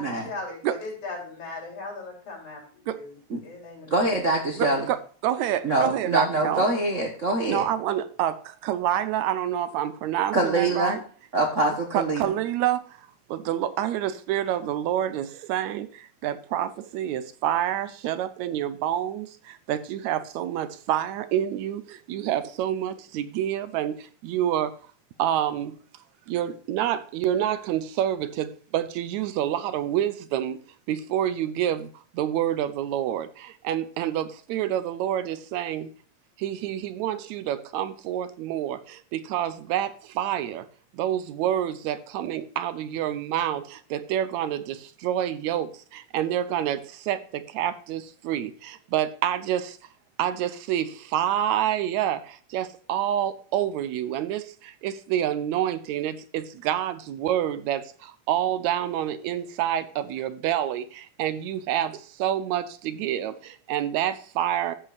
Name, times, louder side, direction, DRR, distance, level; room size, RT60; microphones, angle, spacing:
voice 1, 0.3-3.1 3.4-3.9, left 3 dB, 80° left, -1 dB, 4.9 m, -38 dB
voice 2, 3.9-4.9 5.6-7.7 10.3-11.0 11.3-12.3, right 2 dB, 50° right, 1 dB, 0.8 m, -24 dB
voice 3, 4.5-6.7 7.5-11.0 11.6-24.7 25.2-25.8 26.3-30.6 30.9-35.9 36.4-40.7 40.9-49.8 50.2-64.8, right 11 dB, 80° right, 13 dB, 2.1 m, -28 dB
13.5 x 8.6 x 2.5 m, 0.43 s
omnidirectional pair, 3.3 m